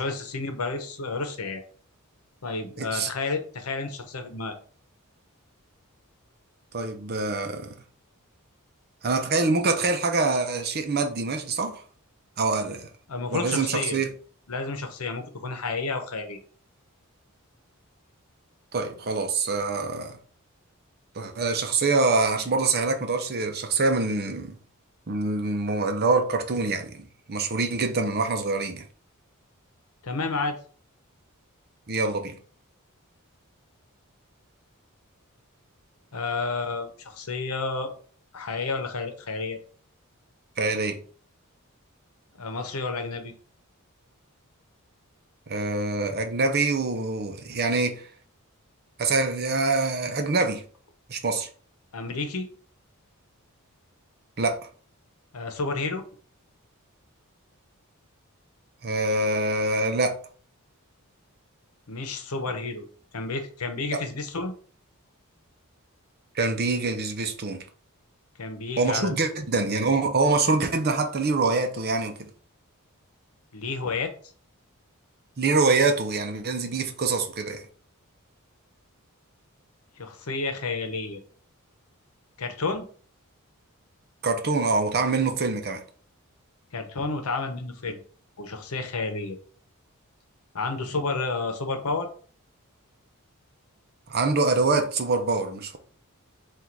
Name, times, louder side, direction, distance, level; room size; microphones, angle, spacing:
voice 1, 0.0-1.6 2.4-4.5 13.1-14.0 14.5-16.4 30.0-30.6 36.1-37.9 38.3-39.6 42.3-43.3 51.9-52.5 55.3-56.0 61.9-62.8 63.1-64.5 68.4-69.2 73.5-74.1 80.0-81.2 82.4-82.8 86.7-88.0 88.4-89.4 90.5-92.1, left 3 dB, 80° left, 0.9 m, -30 dB
voice 2, 2.8-3.1 6.7-7.7 9.0-11.8 12.4-12.9 13.3-14.1 18.7-20.2 21.1-24.5 25.1-28.9 31.9-32.4 40.6-41.0 45.5-48.1 49.0-50.6 51.1-51.5 54.4-54.6 58.8-60.2 66.3-67.6 68.8-72.2 75.4-77.6 84.2-85.8 94.1-95.8, right 3 dB, 45° right, 0.7 m, -25 dB
3.9 x 2.5 x 4.5 m
head